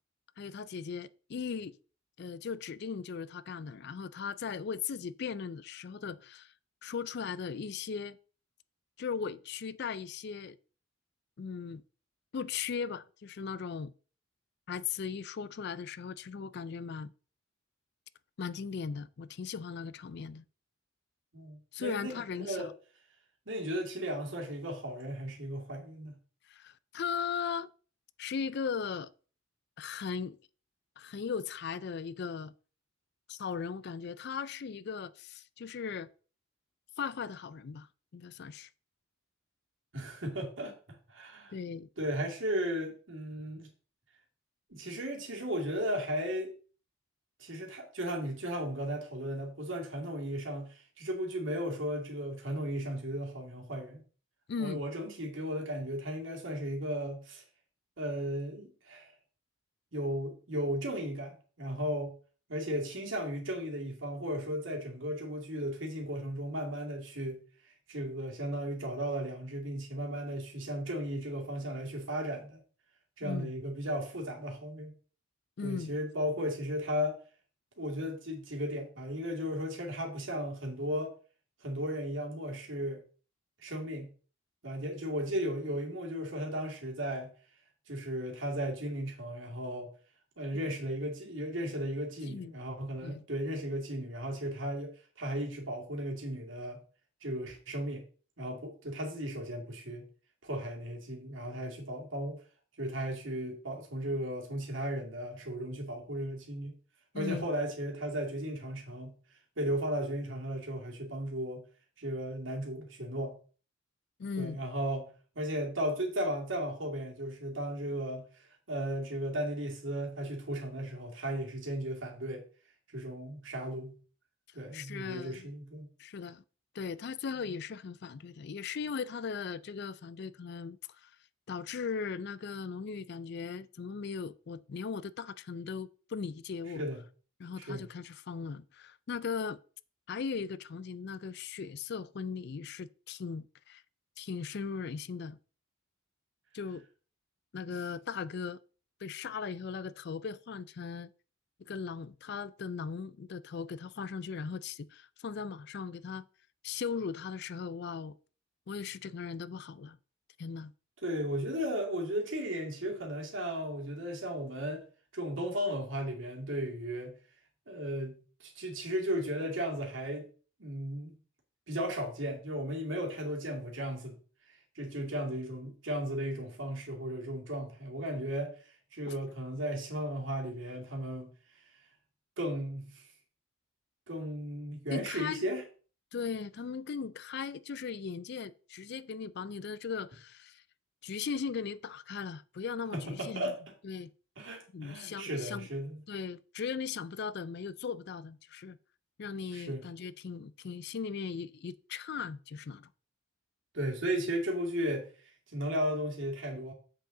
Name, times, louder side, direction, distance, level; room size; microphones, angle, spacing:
voice 1, 0.4-1.7 2.2-6.5 6.8-8.2 9.0-10.6 11.4-11.8 12.3-13.9 14.7-17.1 18.4-20.4 21.7-22.7 26.5-27.7 28.2-29.1 29.8-30.4 31.0-32.5 33.3-36.1 37.0-37.9 38.1-38.7 41.5-41.9 54.5-54.8 73.2-73.5 75.6-76.0 92.3-92.5 93.0-93.2 107.1-107.5 114.2-114.6 124.7-125.5 126.0-126.4 126.7-130.8 131.0-131.1 131.5-136.8 137.4-139.6 140.1-143.8 144.2-145.4 146.5-146.8 147.5-148.6 149.0-151.1 151.6-156.2 156.6-158.2 158.7-160.0 160.4-160.7 179.1-179.2 184.9-185.5 186.1-190.6 191.0-193.4 193.8-194.1 194.7-195.7 196.1-198.8 199.2-202.9, left 6 dB, 55° left, 0.4 m, -38 dB
voice 2, 21.3-22.7 23.5-26.2 39.9-41.6 42.0-43.7 44.7-46.5 47.4-54.0 54.6-57.4 58.0-59.1 59.9-62.1 62.5-67.4 67.9-72.6 73.2-74.9 75.6-77.2 77.8-81.1 81.6-83.0 83.6-84.1 84.6-87.3 87.9-89.9 90.4-96.8 97.2-98.0 98.4-100.1 100.4-102.4 102.8-106.7 107.1-109.2 109.6-111.7 112.0-113.4 114.4-118.3 118.7-122.4 122.9-124.0 124.5-125.9 136.7-137.0 137.6-137.9 161.0-164.8 165.1-167.1 167.7-170.3 170.6-171.2 171.7-174.2 174.8-178.6 178.9-181.3 182.4-183.0 184.1-185.6 192.9-193.6 194.4-196.0 199.5-199.9 203.7-205.1 205.5-206.7, equal, 75° right, 2.4 m, -35 dB
7.6 x 6.9 x 3.8 m
head